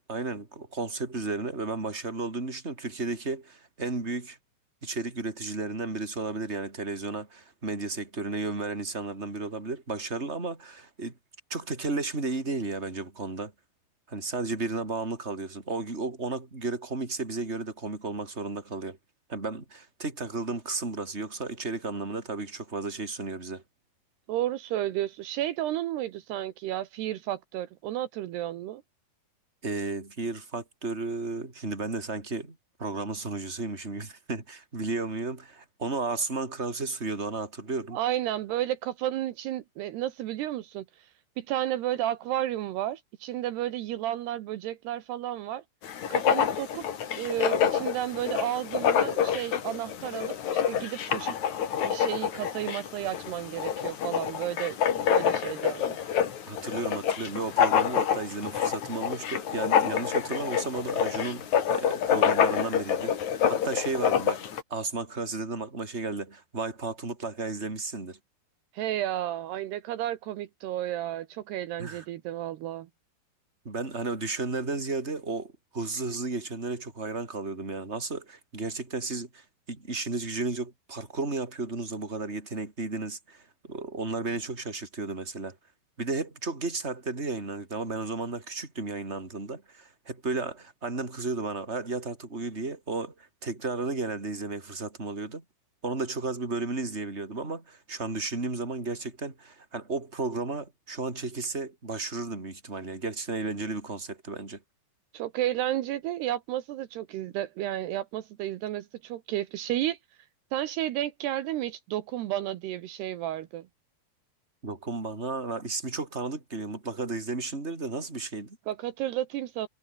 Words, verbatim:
Aynen konsept üzerine ve ben başarılı olduğunu düşünüyorum. Türkiye'deki en büyük içerik üreticilerinden birisi olabilir. Yani televizyona, medya sektörüne yön veren insanlardan biri olabilir. Başarılı ama e, çok tekelleşme de iyi değil ya bence bu konuda. Hani sadece birine bağımlı kalıyorsun. O, o- ona göre komikse bize göre de komik olmak zorunda kalıyor. Yani ben tek takıldığım kısım burası. Yoksa içerik anlamında tabii ki çok fazla şey sunuyor bize. Doğru söylüyorsun. Şey de onun muydu sanki ya? Fear Factor. Onu hatırlıyor musun? E, Fear Faktörü şimdi ben de sanki programın sunucusuymuşum gibi biliyor muyum? Onu Asuman Krause sürüyordu, onu hatırlıyorum. Aynen, böyle kafanın için e, nasıl biliyor musun? Bir tane böyle akvaryum var. İçinde böyle yılanlar, böcekler falan var. Kafanı sokup e, içinden böyle ağzınla şey anahtar alıp işte gidip koşup bir şeyi, kasayı masayı açman gerekiyor falan, böyle böyle şeyler. Hatırlıyorum hatırlıyorum. Ve o programı hatta izleme fırsatım olmuştu. Yani yanlış hatırlamıyorsam o da Acun'un e, programlarından biriydi. Hatta şey vardı bak. Asuman Krause dedim aklıma şey geldi. Wipeout'u mutlaka izlemişsindir. He ya, ay ne kadar komikti o ya. Çok eğlenceliydi valla. Ben hani o düşenlerden ziyade o hızlı hızlı geçenlere çok hayran kalıyordum ya. Nasıl gerçekten siz i- işiniz gücünüz yok parkur mu yapıyordunuz da bu kadar yetenekliydiniz? Onlar beni çok şaşırtıyordu mesela. Bir de hep çok geç saatlerde yayınlanıyordu ama ben o zamanlar küçüktüm yayınlandığında. Hep böyle annem kızıyordu bana, "Ha, yat artık uyu" diye. O tekrarını genelde izlemeye fırsatım oluyordu. Onun da çok az bir bölümünü izleyebiliyordum ama şu an düşündüğüm zaman gerçekten hani o programa şu an çekilse başvururdum büyük ihtimalle. Gerçekten eğlenceli bir konseptti bence. Çok eğlenceli. Yapması da çok izle yani yapması da izlemesi de çok keyifli. Şeyi sen şey denk geldi mi hiç? Dokun Bana diye bir şey vardı. Dokun bana. Ha, ismi çok tanıdık geliyor. Mutlaka da izlemişimdir de nasıl bir şeydi? Bak hatırlatayım sana.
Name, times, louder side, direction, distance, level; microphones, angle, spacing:
voice 1, 0.1-4.4 4.8-11.1 11.5-13.5 14.1-19.0 19.3-23.6 29.6-38.0 56.5-64.4 64.7-68.2 71.8-72.0 73.6-85.6 86.0-95.4 95.8-104.6 114.6-118.6, right 3 dB, 15° right, 4.4 m, -33 dB
voice 2, 24.3-28.8 37.9-40.9 41.4-45.6 46.1-46.8 47.2-51.4 51.8-54.8 55.1-56.0 68.7-72.9 105.1-110.0 110.5-113.7 118.7-119.7, right 13 dB, 75° right, 3.2 m, -32 dB
Writing, 45.8-64.6, left 8 dB, 50° left, 3.0 m, -27 dB
omnidirectional pair, 4.9 m